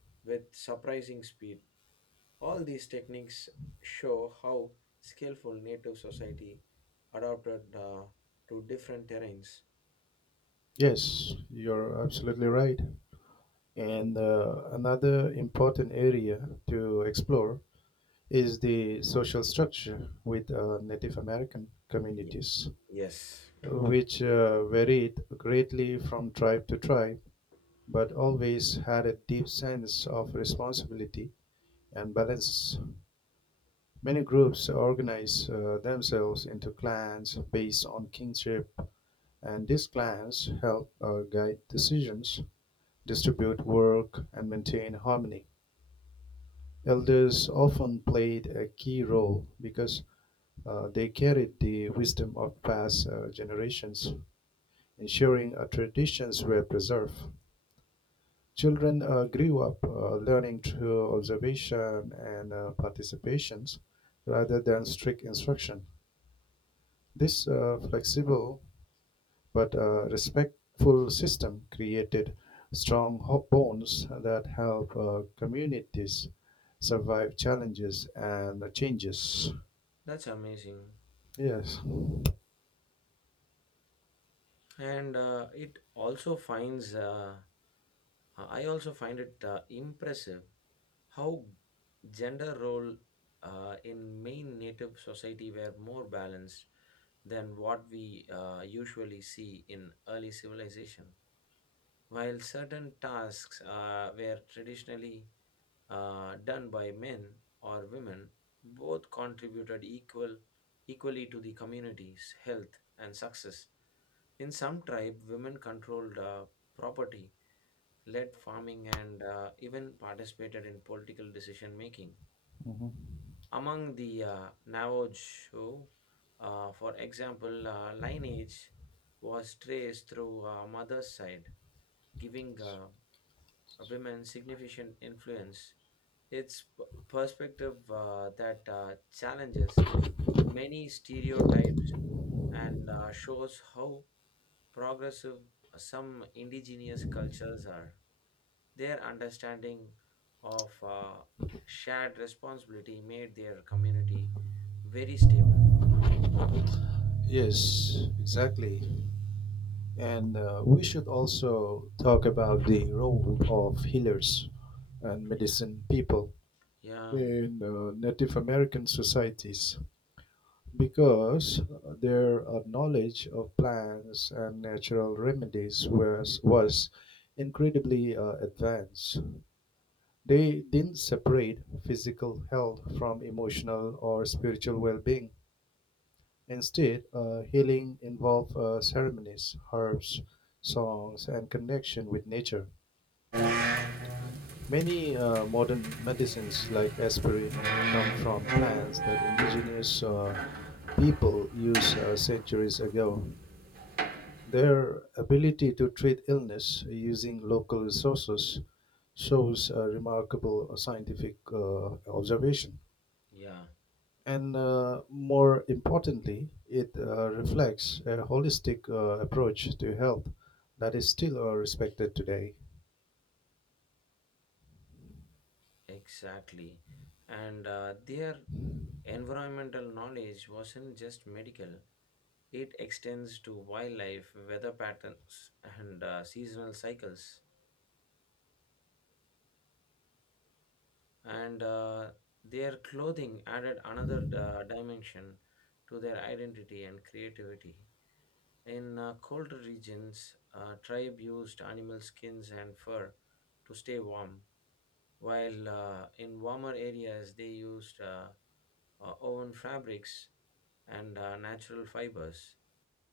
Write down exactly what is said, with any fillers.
with surprising speed. All these techniques show how skillful native society adapted uh, to different terrains. Yes, you're absolutely right. And uh, another important area to explore is the social structure with uh, Native American Ye- communities, Yes, which uh, varied greatly from tribe to tribe, but always had a deep sense of responsibility and balance. Many groups organize uh, themselves into clans based on kingship, and these clans help uh, guide decisions, distribute work, and maintain harmony. Elders often played a key role because uh, they carried the wisdom of past uh, generations, ensuring uh, traditions were preserved. Children uh, grew up uh, learning through observation and uh, participations rather than strict instruction. This uh, flexible but uh, respectful system created strong ho- bonds that help uh, communities survive challenges and changes. that's amazing. Yes. And uh, it also finds, uh, I also find it uh, impressive how gender role uh, in main native society were more balanced than what we uh, usually see in early civilization. While certain tasks uh, were traditionally uh, done by men or women, both contributed equal equally to the community's health and success. In some tribe, women controlled uh, property, led farming, and uh, even participated in political decision making. Mhm. Among the uh, Navajo, uh, for example, uh, lineage was traced through uh, mother's side, giving uh, women significant influence. Its p- perspective uh, that uh, challenges many stereotypes and uh, shows how progressive some indigenous cultures are. Their understanding of uh, shared responsibility made their community very stable. Yes, exactly. And uh, we should also talk about the role of healers and medicine people Yeah, in uh, Native American societies because uh, their uh, knowledge of plants and natural remedies was, was incredibly uh, advanced. They didn't separate physical health from emotional or spiritual well being. Instead, uh, healing involved uh, ceremonies, herbs, songs, and connection with nature. Many uh, modern medicines like aspirin come from plants that indigenous uh, people used uh, centuries ago. Their ability to treat illness using local resources shows a remarkable scientific uh, observation. yeah, And uh, more importantly, it uh, reflects a holistic uh, approach to health that is still uh, respected today. exactly. And uh, their environmental knowledge wasn't just medical, it extends to wildlife, weather patterns, and uh, seasonal cycles. And uh, their clothing added another uh, dimension to their identity and creativity. In uh, colder regions, uh, tribe used animal skins and fur to stay warm, while uh, in warmer areas they used uh, uh, woven fabrics and uh, natural fibers.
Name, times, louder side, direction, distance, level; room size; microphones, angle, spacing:
voice 1, 0.2-1.7 2.4-3.5 3.8-4.7 5.0-6.6 7.1-8.1 8.5-9.6 22.2-22.4 22.9-23.9 27.7-27.9 80.1-81.0 84.7-87.4 88.4-90.5 91.1-91.6 92.0-93.0 93.4-97.0 97.2-101.1 102.1-105.2 105.9-107.4 107.6-108.3 108.6-110.4 110.9-112.7 113.0-113.7 114.4-116.5 116.8-117.3 118.1-122.2 123.5-125.9 126.4-128.7 129.2-131.4 132.2-133.0 133.8-135.7 136.3-139.8 140.4-141.7 142.5-144.0 144.7-147.9 148.8-149.9 150.4-151.2 151.7-154.3 154.8-155.7 165.2-165.5 166.8-167.3 213.3-213.7 225.9-226.8 227.3-228.5 229.0-231.8 232.5-237.4 241.2-242.2 242.4-245.4 245.9-247.7 248.7-253.1 253.7-254.4 255.2-258.3 259.0-260.3 260.9-262.5, left 3 dB, 85° left, 0.5 m, -40 dB
voice 2, 10.8-13.0 13.8-17.6 18.3-22.7 23.6-25.1 25.4-27.2 27.9-31.3 31.9-32.9 34.0-38.6 39.4-42.4 43.1-45.4 46.8-50.0 50.7-54.2 55.0-57.3 58.6-63.8 64.3-65.8 67.2-68.6 69.5-70.5 70.8-76.3 76.8-79.6 81.4-82.3 122.6-123.2 139.5-140.5 141.2-143.0 147.0-147.3 155.6-157.0 157.3-159.1 160.0-164.5 165.0-166.3 167.1-169.8 170.7-179.4 180.3-185.3 186.5-190.2 190.6-192.6 194.2-194.3 194.7-197.6 197.9-200.4 201.0-203.4 204.5-208.6 209.2-212.8 214.3-220.2 220.8-222.5 228.5-229.0 244.0-244.3, left 2 dB, 25° left, 0.3 m, -30 dB
sound 1, 153.7-161.7 162.1-164.8 165.6-165.9, right 7 dB, 70° right, 0.3 m, -28 dB
sound 2, 193.3-204.7, right 3 dB, 50° right, 0.7 m, -34 dB
2.5 x 2.3 x 2.3 m
head